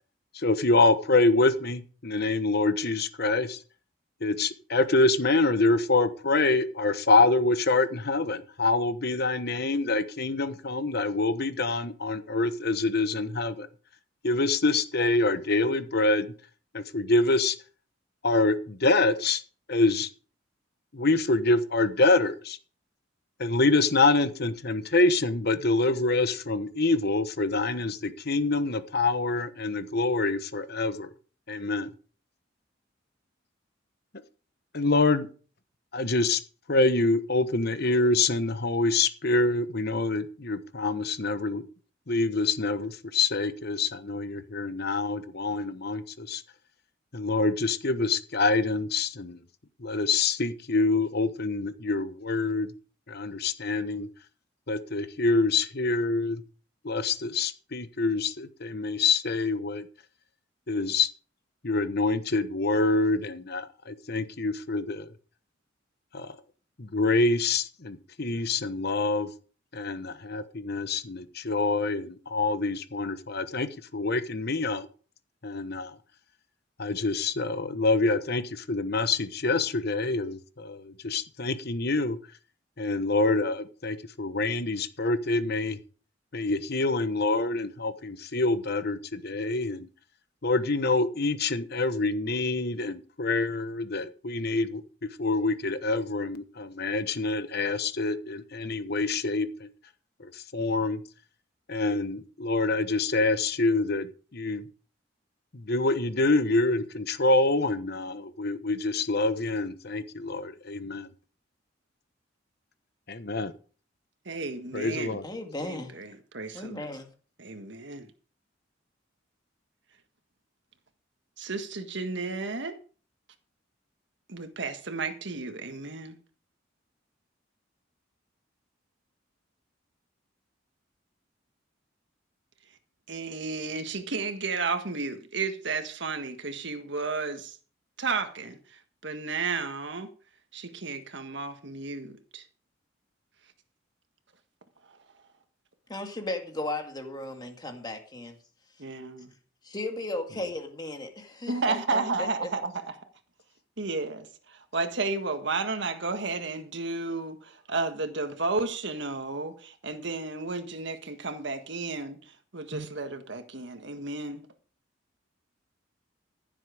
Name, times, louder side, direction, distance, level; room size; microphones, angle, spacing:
voice 1, 0.3-3.6 4.2-13.7 14.2-16.3 16.7-17.6 18.2-19.4 19.7-20.1 20.9-22.6 23.4-31.1 31.5-31.9 34.7-35.3 35.9-36.4 36.7-41.6 42.1-46.4 47.1-49.4 49.8-52.7 53.1-54.1 54.7-56.4 56.8-59.8 60.7-61.1 61.6-65.1 66.1-66.3 66.8-69.3 69.7-74.9 75.4-75.9 76.8-82.2 82.8-85.8 86.3-89.9 90.4-99.7 100.2-101.0 101.7-104.7 105.5-111.1 113.1-113.5 114.7-115.2, left 3 dB, 55° left, 1.2 m, -26 dB
voice 2, 114.2-115.2 115.6-116.8 117.4-118.1 121.4-122.8 124.3-126.2 133.1-137.6 138.0-138.6 139.0-140.1 140.5-142.4 148.8-149.3 151.5-152.7 153.8-164.4, right 3 dB, 65° right, 1.7 m, -32 dB
voice 3, 115.2-116.0 116.5-117.1 145.9-148.4 149.6-152.5, left 2 dB, 20° left, 2.1 m, -36 dB
15.0 x 7.7 x 5.1 m
head